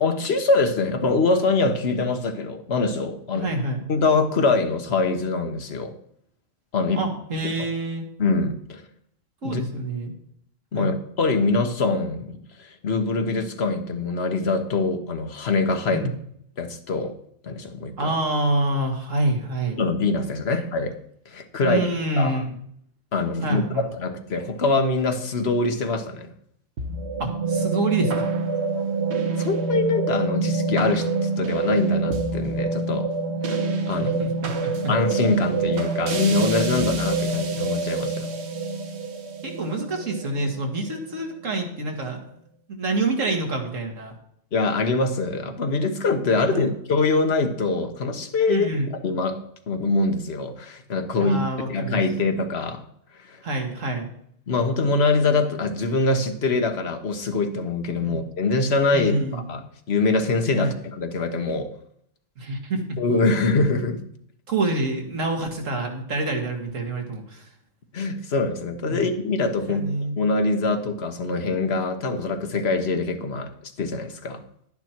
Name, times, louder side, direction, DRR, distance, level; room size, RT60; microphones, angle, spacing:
voice 1, 0.0-3.5 3.9-5.9 6.7-7.0 8.2-8.8 9.4-9.6 10.7-16.0 16.6-17.1 17.4-18.1 19.8-20.9 21.3-21.8 22.2-22.4 23.1-23.6 24.0-26.3 29.4-33.1 33.4-33.6 33.9-34.2 34.9-38.3 44.5-48.7 49.0-49.4 49.7-51.4 51.7-52.8 53.1-53.4 54.5-59.6 59.9-61.7 63.0-64.0 67.9-69.8 70.2-74.4, left 3 dB, 55° left, 6 dB, 1.3 m, -24 dB
voice 2, 3.3-3.8 6.9-8.0 9.4-10.1 10.7-10.9 15.9-16.1 18.0-19.8 20.5-20.6 21.6-22.5 23.4-23.9 27.2-28.3 34.0-34.7 39.4-42.2 42.7-44.1 46.5-46.7 48.5-48.9 51.2-52.0 53.4-54.1 58.0-58.2 58.9-59.4 60.5-60.8 62.4-63.0 64.5-67.5 68.9-69.0 69.7-70.1, right 2 dB, 70° right, 2 dB, 2.2 m, -27 dB
sound 1, 26.8-41.2, right 3 dB, 55° right, 1.3 m, -26 dB
10.5 x 9.4 x 4.5 m, 0.69 s
omnidirectional pair, 1.4 m